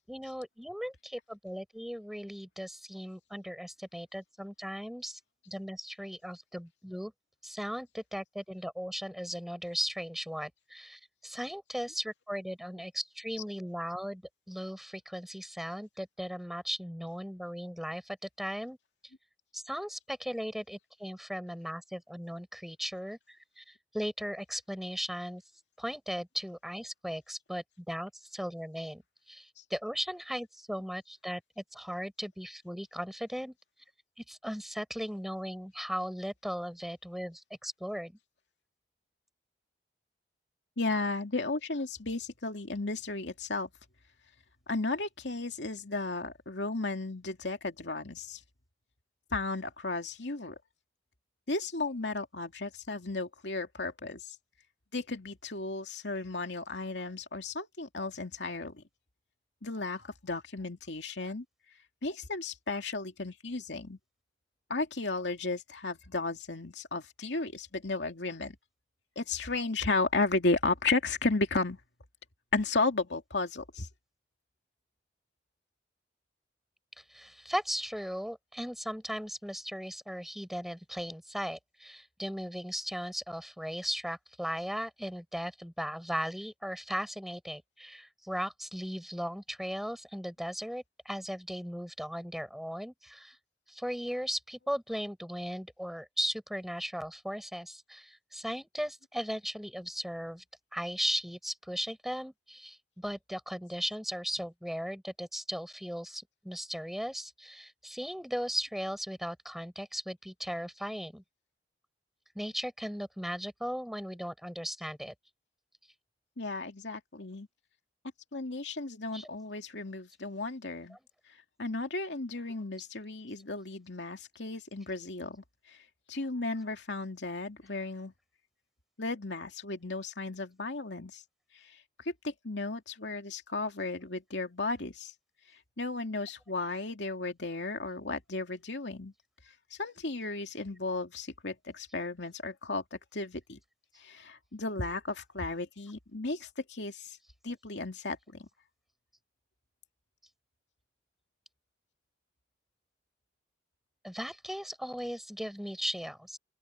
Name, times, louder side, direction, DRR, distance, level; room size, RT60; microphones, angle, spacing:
voice 1, 0.0-5.2 5.5-7.1 7.4-18.8 19.5-23.2 23.6-23.7 23.9-25.4 25.8-29.0 29.3-33.5 34.3-38.1 77.1-93.4 93.7-100.4 100.7-111.2 112.3-115.1 119.1-119.3 120.9-121.0 154.0-156.4, equal, ahead, 7.9 m, -37 dB
voice 2, 40.8-43.7 44.7-48.4 49.3-50.5 51.5-54.2 54.9-58.8 59.6-61.4 62.0-64.0 64.7-68.6 69.2-71.8 72.5-73.9 116.4-117.5 118.3-121.0 121.6-125.4 126.1-128.1 129.0-131.2 132.1-135.1 135.8-139.1 139.8-143.6 144.0-147.2 147.4-148.5, left 3 dB, 90° left, 2.5 m, -34 dB
open air
head